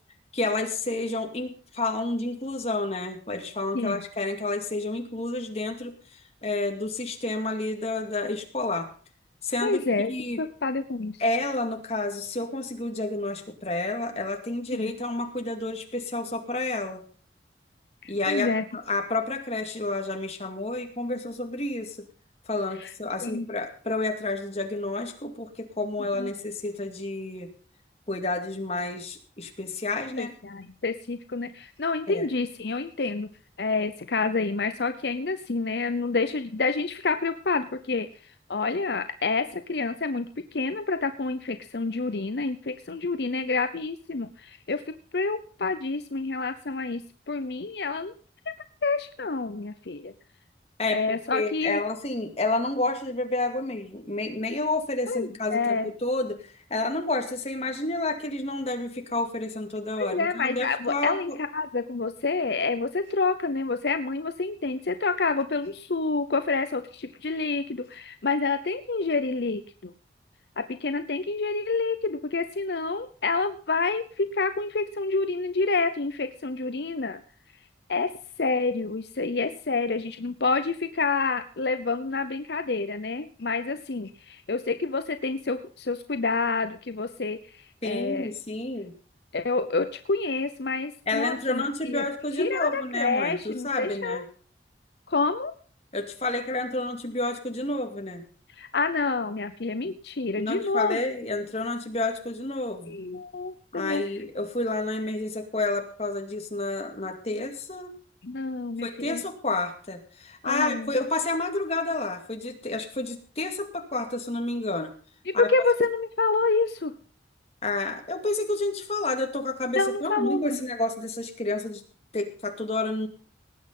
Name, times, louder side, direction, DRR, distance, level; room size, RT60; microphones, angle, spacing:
voice 1, 0.3-8.9 9.4-10.4 11.2-17.0 18.1-22.0 22.5-27.5 28.1-30.3 32.1-32.3 50.8-61.4 87.8-88.9 91.1-94.2 95.9-98.2 100.4-102.9 103.7-107.9 108.8-114.9 115.3-115.5 117.6-121.8 122.1-123.1, left 2 dB, 35° left, 4 dB, 2.3 m, -30 dB
voice 2, 9.6-10.1 10.4-11.2 14.7-14.9 18.0-18.6 22.8-22.9 23.2-23.5 26.2-26.3 30.2-33.3 33.6-38.1 38.5-44.8 45.1-48.1 48.8-50.1 50.9-51.8 55.1-55.9 60.0-69.9 70.6-77.2 77.9-78.1 78.4-87.4 87.8-88.3 89.3-92.0 92.4-94.3 95.1-95.5 98.6-101.0 102.9-104.0 108.2-109.2 110.4-110.9 115.3-116.9 119.7-120.5, left 3 dB, 70° left, 10 dB, 0.8 m, -28 dB
19.0 x 8.5 x 5.5 m, 0.42 s
head